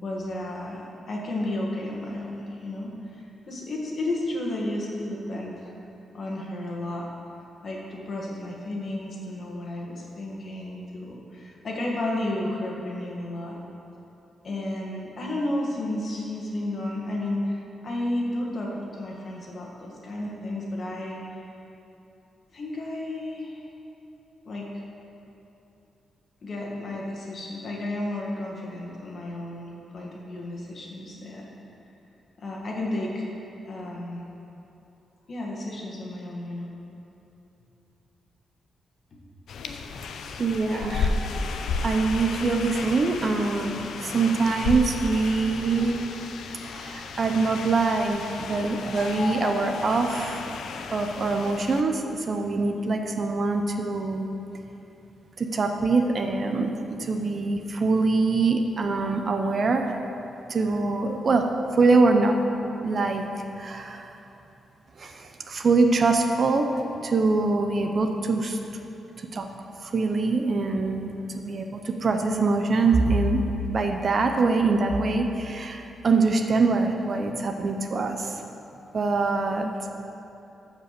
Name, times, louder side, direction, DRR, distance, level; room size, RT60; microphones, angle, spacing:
voice 1, 0.0-5.8 6.1-7.1 7.6-13.6 14.4-21.2 22.5-23.6 24.5-24.8 26.4-31.5 32.4-33.4 33.7-34.2 35.3-36.7, left 1 dB, 40° left, -2 dB, 1.8 m, -32 dB
sound 1, 39.5-51.8, left 4 dB, 80° left, 0.6 m, -33 dB
voice 2, 40.4-46.0 46.6-50.5 50.9-54.3 55.4-59.9 60.5-62.4 62.8-63.2 63.6-64.1 65.0-68.6 69.3-69.5 69.8-73.4 73.7-78.4 78.9-79.7, right 3 dB, 35° right, 5 dB, 0.6 m, -24 dB
14.0 x 5.2 x 6.7 m, 2.9 s
wide cardioid pair, 165°, 0 cm